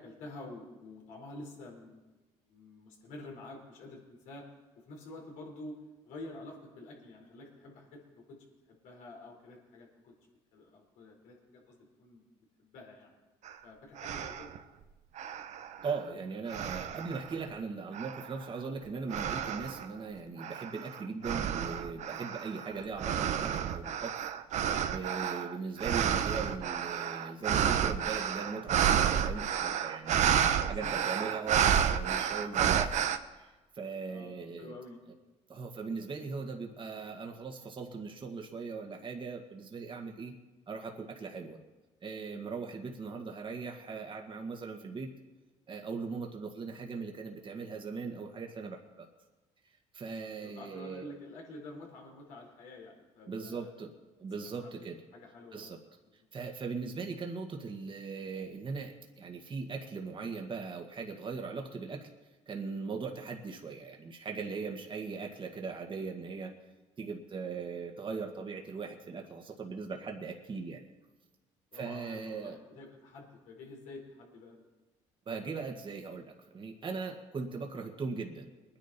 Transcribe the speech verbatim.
اكلتها وطعمها لسه مستمر معاك ومش قادر تنساه، وفي نفس الوقت برضه غير علاقتك بالاكل، يعني خلاك تحب حاجات انت ما كنتش بتحبها، او كرهت حاجات ما كنتش بتحبها، او كرهت حاجات قصدي تكون بتحبها يعني. ففاكر حاجه زي كده؟ اه يعني انا قبل ما احكي لك عن ال- عن الموقف نفسه، عايز اقول لك ان انا من نوعيه الناس ان انا يعني بحب الاكل جدا، وبحب اي حاجه ليها علاقه بالاكل او الطبخ. وبالنسبه لي هي ال- زي ما قلت البلد اللي هي متعه في الأكل، يعني حاجه انت بتعملها مش شغل ولا. ف اه حلو قوي. اه فبالنسبه لي هو ده بيبقى انا خلاص فصلت من الشغل شويه ولا حاجه، بالنسبه لي اعمل ايه؟ اروح اكل اكله حلوه. آه، مروح البيت النهارده هريح، آه، قاعد معاهم مثلا في البيت، آه، اقول لماما تطبخ لنا حاجه من اللي كانت بتعملها زمان او الحاجات اللي انا بحبها. ف بالظبط، عارف انا بقول لك الاكل ده متعه من متع الحياه يعني، فده بالظبط سمعت بالظبط عنه كده. حاجه حلوه قوي. بالظبط. ف- فبالنسبه لي كان نقطه ال- ان انا يعني في اكل معين بقى او حاجه تغير علاقتي بالاكل، كان موضوع تحدي شويه، يعني مش حاجه اللي هي مش اي اكله كده عاديه ان هي تيجي ت- تغير طبيعه الواحد في الاكل، خاصه بالنسبه لحد اكيل يعني. ف طبعا ايوه، والله انت شايفه تحدي، فجه ازاي التحدي بقى ده؟ فجه بقى ازاي هقول لك، فاهمني؟ انا كنت بكره التوم جدا.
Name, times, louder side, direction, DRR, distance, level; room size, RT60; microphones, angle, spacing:
voice 1, 0.0-2.0 2.5-4.4 4.7-5.8 6.0-8.4 8.7-10.1 10.5-13.1 13.6-14.5 30.3-31.4 34.1-35.0 35.3-35.4 50.3-53.7 54.4-54.9 55.1-55.8 56.0-56.2 71.7-74.6, left 2 dB, 80° left, -1 dB, 4.6 m, -49 dB
sound 1, 13.5-13.6 14.0-14.6 15.2-16.1 16.5-17.3 17.9-18.4 19.1-19.9 20.4-33.2, right 9 dB, 65° right, 0.9 m, -30 dB
voice 2, 15.8-24.2 24.9-30.2 30.7-34.8 35.5-40.3 40.7-41.6 42.0-45.1 45.7-49.1 49.9-51.1 53.3-53.9 54.2-55.0 55.5-55.8 56.3-62.1 62.5-66.5 67.0-70.8 71.7-72.6 75.3-78.5, right 4 dB, 40° right, 2 dB, 1.8 m, -39 dB
21.5 x 10.0 x 4.4 m, 1.2 s
supercardioid pair, 80°, 13 cm